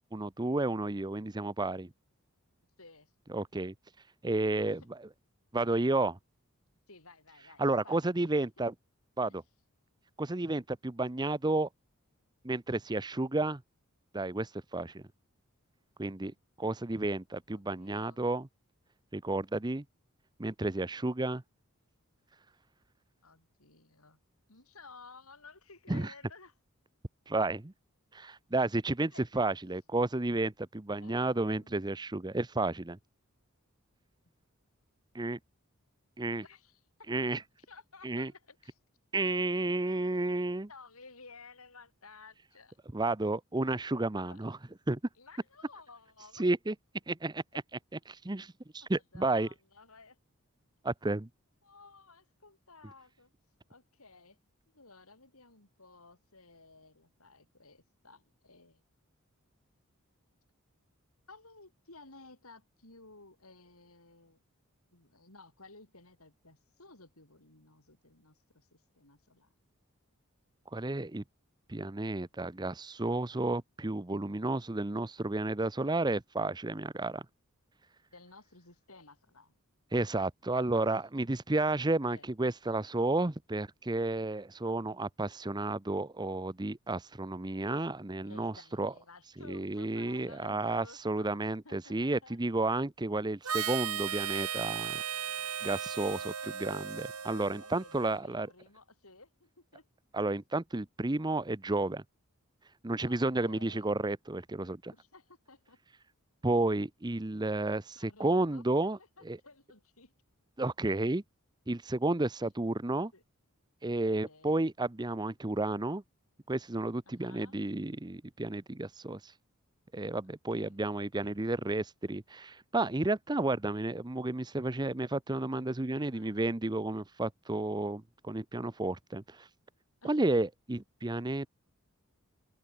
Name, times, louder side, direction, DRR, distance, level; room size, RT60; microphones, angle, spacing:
voice 1, 0.1-1.9 3.3-3.7 4.2-4.8 5.5-6.2 7.6-8.7 9.2-9.4 10.2-11.7 12.4-13.6 14.1-15.0 16.0-18.5 19.1-19.8 20.4-21.4 25.9-26.1 27.3-27.7 28.1-33.0 35.1-35.4 36.2-36.4 37.1-37.4 38.0-38.3 39.1-40.7 42.9-44.6 44.9-45.0 46.4-46.7 47.1-47.4 48.1-49.5 50.8-51.3 70.7-71.2 71.7-77.2 79.9-88.9 89.5-95.0 95.6-98.5 100.1-102.0 102.8-104.9 106.4-109.0 109.2-109.4 110.6-111.2 111.7-113.1 113.8-116.0 116.5-119.2 119.9-129.5 130.0-131.5, right 2 dB, 20° right, 0.7 m, -32 dB
voice 2, 2.8-3.1 4.6-4.8 6.9-8.7 17.5-18.2 23.2-24.2 24.5-26.5 29.1-29.5 31.0-32.1 36.4-37.1 37.7-38.8 40.7-42.8 44.2-44.4 45.2-46.5 47.5-47.6 48.8-50.2 51.6-53.3 53.7-54.4 54.7-58.8 61.3-64.4 64.9-69.5 78.1-79.6 79.9-80.1 80.5-80.6 81.3-81.4 82.1-82.3 84.2-84.3 84.8-85.0 88.3-92.4 97.6-99.9 103.0-103.9 104.9-105.8 107.9-108.6 109.0-110.1 113.1-113.2 114.3-114.7 117.1-117.6 120.2-120.3 120.6-120.9 126.0-126.5 130.0-130.2, left 3 dB, 75° left, 7.8 m, -56 dB
Harmonica, 93.4-98.2, right 9 dB, 85° right, 2.1 m, -36 dB
open air
head